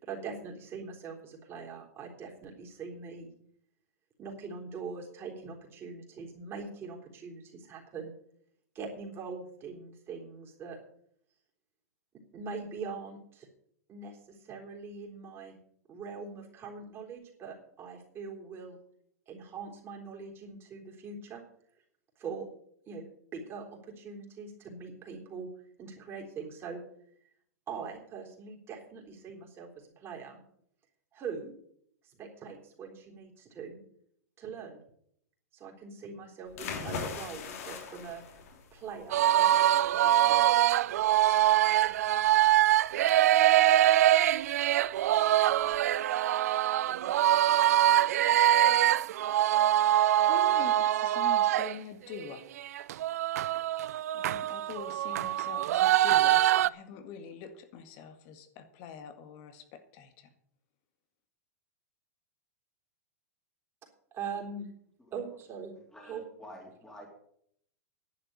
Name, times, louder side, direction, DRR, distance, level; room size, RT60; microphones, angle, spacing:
voice 1, 0.0-3.3 4.2-8.1 8.8-10.8 12.3-13.5 13.9-15.6 15.9-18.8 19.3-21.4 22.2-22.5 22.9-23.0 23.3-25.5 25.8-26.8 27.7-30.4 31.1-31.5 32.0-33.8 34.4-34.8 35.5-38.2 38.7-40.4 64.1-64.7 65.1-65.7 66.1-66.3, right 5 dB, 30° right, 1 dB, 3.7 m, -42 dB
sound 1, 36.5-45.8, left 5 dB, 65° left, 2.8 m, -43 dB
sound 2, 39.1-51.7 52.1-52.2 52.6-56.7, right 13 dB, 70° right, 0.4 m, -24 dB
voice 2, 50.2-52.5 54.1-60.3, left 7 dB, 45° left, 8 dB, 1.8 m, -44 dB
voice 3, 65.7-67.1, equal, 5° left, -1 dB, 2.9 m, -50 dB
11.0 x 6.9 x 9.0 m, 0.69 s
hypercardioid pair, 125°, 9 cm